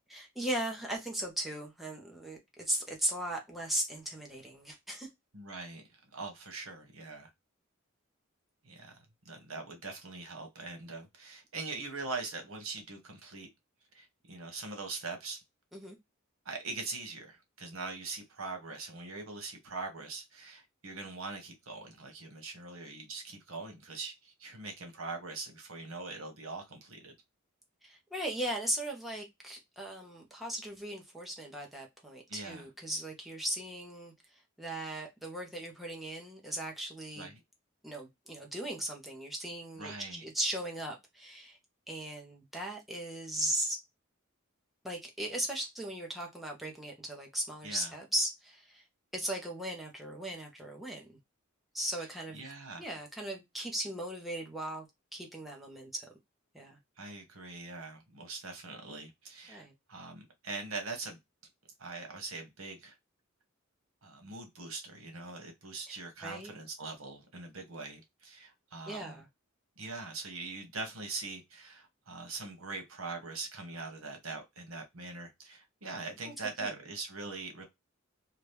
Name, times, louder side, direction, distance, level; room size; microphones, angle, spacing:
voice 1, 0.1-5.1 15.7-16.0 27.8-34.1 34.6-37.3 37.8-41.6 41.9-43.8 44.8-48.8 49.1-51.2 51.7-52.4 52.8-54.9 55.1-56.1 56.5-56.8 59.5-59.7 65.9-66.0 66.2-66.5 68.9-69.2 76.3-76.4 76.6-76.7, right 1 dB, ahead, 0.9 m, -37 dB
voice 2, 5.3-5.8 6.1-7.3 8.6-9.0 9.2-13.5 13.9-15.4 16.4-27.1 32.3-32.7 37.2-37.4 39.8-40.3 47.6-47.9 52.0-52.1 52.3-52.8 57.0-61.2 61.8-62.9 64.0-69.2 69.8-77.6, right 3 dB, 80° right, 1.2 m, -42 dB
2.9 x 2.5 x 3.3 m
head